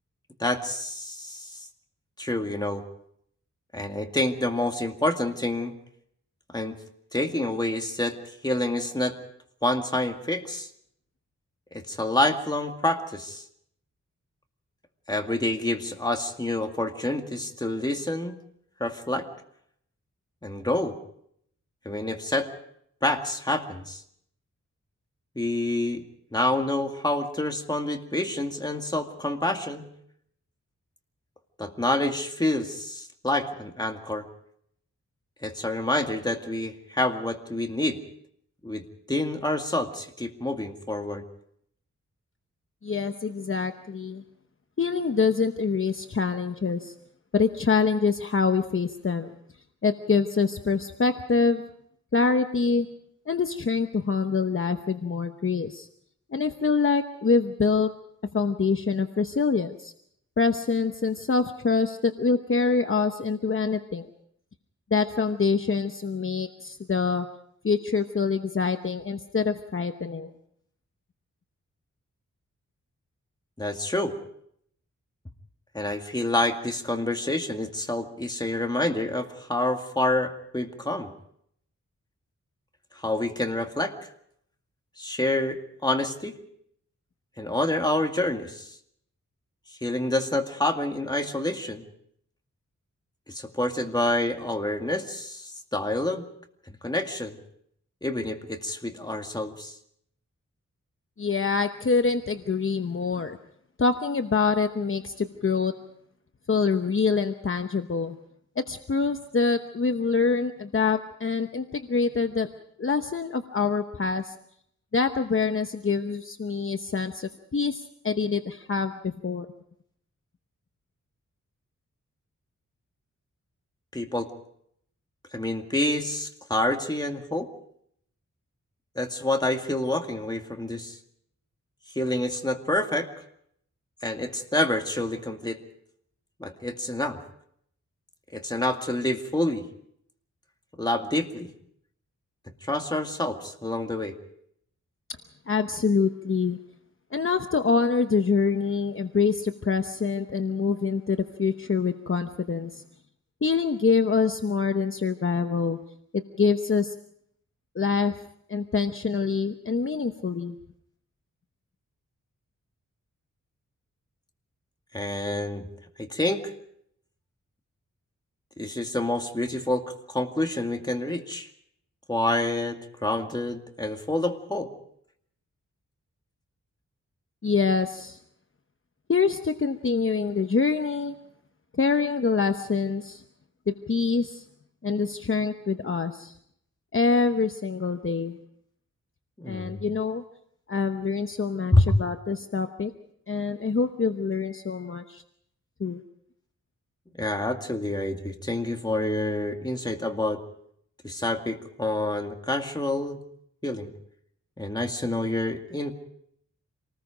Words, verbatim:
That's true, you know. And I think the most important thing I'm taking away is that healing is not one time fix, it's a lifelong practice. Every day gives us new opportunities to listen, reflect, and grow. Even if setbacks happens, we now know how to respond with patience and self-compassion. That knowledge feels like an anchor. It's a reminder that we have what we need within ourselves to keep moving forward. Yes, exactly. Healing doesn't erase challenges, but it challenges how we face them. It gives us perspective, clarity, and the strength to handle life with more grace. And I feel like we've built a foundation of resilience, presence, and self trust that will carry us into anything. That foundations makes the future feel exciting instead of frightening. That's true. And I feel like this conversation itself is a reminder of how far we've come, how we can reflect, share honesty, and honor our journeys. Healing does not happen in isolation, it's supported by awareness, dialogue, and connection, even if it's with ourselves. Yeah, I couldn't agree more. Talking about it makes the growth feel real and tangible. It's proof that we've learned, adapt, and integrated the lesson of our past. That awareness gives me a sense of peace I didn't have before. People, I mean, peace, clarity, and hope. That's what I feel walking away from this. Healing is not perfect, and it's never truly complete, but it's enough. It's enough to live fully, love deeply, and trust ourselves along the way. Absolutely. Enough to honor the journey, embrace the present, and move into the future with confidence. Healing gave us more than survival, it gives us life intentionally and meaningfully. And I think this is the most beautiful c- conclusion we can reach. Quiet, grounded, and full of hope. Yes, here's to continuing the journey, carrying the lessons, the peace, and the strength with us every single day. And you Mm. know, I've learned so much about this topic, and I hope you've learned so much too. Yeah, actually, I do. Thank you for your insight about this topic on casual healing. And nice to know your in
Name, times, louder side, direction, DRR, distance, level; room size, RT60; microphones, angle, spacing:
voice 1, 0.4-1.6 2.2-2.8 3.7-5.7 6.5-6.8 7.1-9.2 9.6-10.7 11.7-13.4 15.1-18.3 18.8-19.3 20.4-21.0 21.9-22.5 23.0-24.0 25.4-26.0 26.3-29.9 31.6-34.3 35.4-38.0 38.6-38.8 39.1-41.2 73.6-74.1 75.7-81.1 83.0-84.1 85.0-86.3 87.4-88.7 89.8-91.9 93.3-96.3 96.8-97.4 98.0-99.7 123.9-124.3 125.3-127.5 129.0-131.0 131.9-133.1 134.0-135.6 136.4-137.2 138.3-139.6 140.8-141.5 142.6-144.1 164.9-165.6 166.0-166.5 168.6-171.5 172.1-174.7 189.4-189.8 191.7-191.9 197.2-200.4 201.0-203.2 203.6-203.9 204.6-205.9, left 1 dB, 15° left, 4 dB, 2.2 m, -27 dB
voice 2, 42.8-44.2 44.8-46.9 47.3-49.3 49.8-51.6 52.1-52.9 53.3-55.9 56.3-57.9 58.3-59.9 60.4-64.1 64.9-67.3 67.6-70.3 101.2-103.4 103.8-105.7 106.5-108.2 108.6-112.5 112.8-114.3 114.9-119.5 145.5-146.6 147.1-152.8 153.4-155.8 156.1-156.9 157.7-158.1 158.5-160.5 177.4-178.2 179.1-181.1 181.7-183.2 183.7-184.4 184.8-186.3 186.9-188.4 189.5-190.2 190.7-191.7 192.0-192.9 193.3-195.2 195.8-196.0, left 5 dB, 45° left, 7 dB, 1.0 m, -25 dB
27.0 x 19.5 x 5.1 m, 0.70 s
wide cardioid pair, 105°, 30 cm